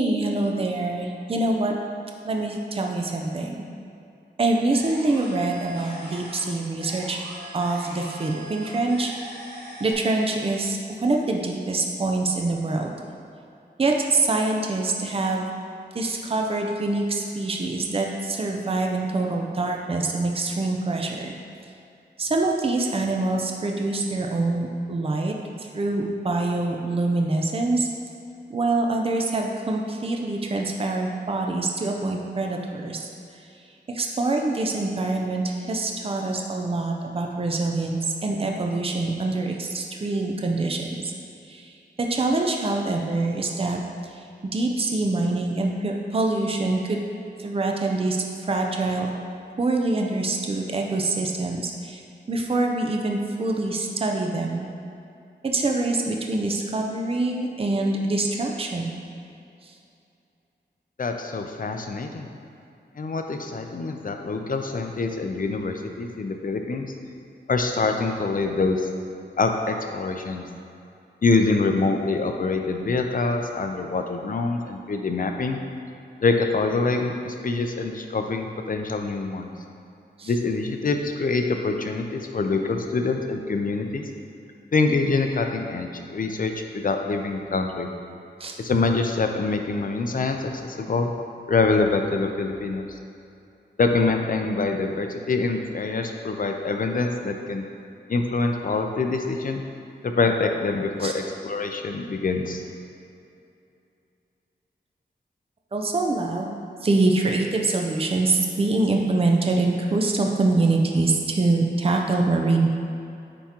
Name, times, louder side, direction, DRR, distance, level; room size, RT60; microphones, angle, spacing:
voice 1, 0.0-1.7 2.2-3.6 4.4-7.2 7.5-9.1 9.8-13.0 13.8-15.5 15.9-21.4 22.2-25.3 25.7-27.9 28.5-33.1 33.9-40.9 41.5-41.6 42.0-43.8 44.4-47.0 47.4-48.2 48.5-49.1 49.6-52.0 52.3-54.7 55.4-59.0 80.2-80.3 88.4-88.6 101.0-101.1 105.7-106.6 106.8-112.8, right 2 dB, 30° right, 1 dB, 0.5 m, -25 dB
sound 1, 4.7-6.5 6.8-9.9, equal, 60° right, 1.5 m, -40 dB
voice 2, 61.0-62.3 63.0-66.9 67.5-68.9 69.4-70.4 71.2-75.6 76.2-79.5 80.2-84.1 84.7-86.5 86.8-87.9 88.6-90.5 90.8-91.1 91.5-93.0 93.8-97.7 98.1-99.6 100.0-102.6, left 3 dB, 50° left, 4 dB, 0.5 m, -25 dB
9.8 x 3.6 x 2.9 m, 2.6 s
wide cardioid pair, 110°, 18 cm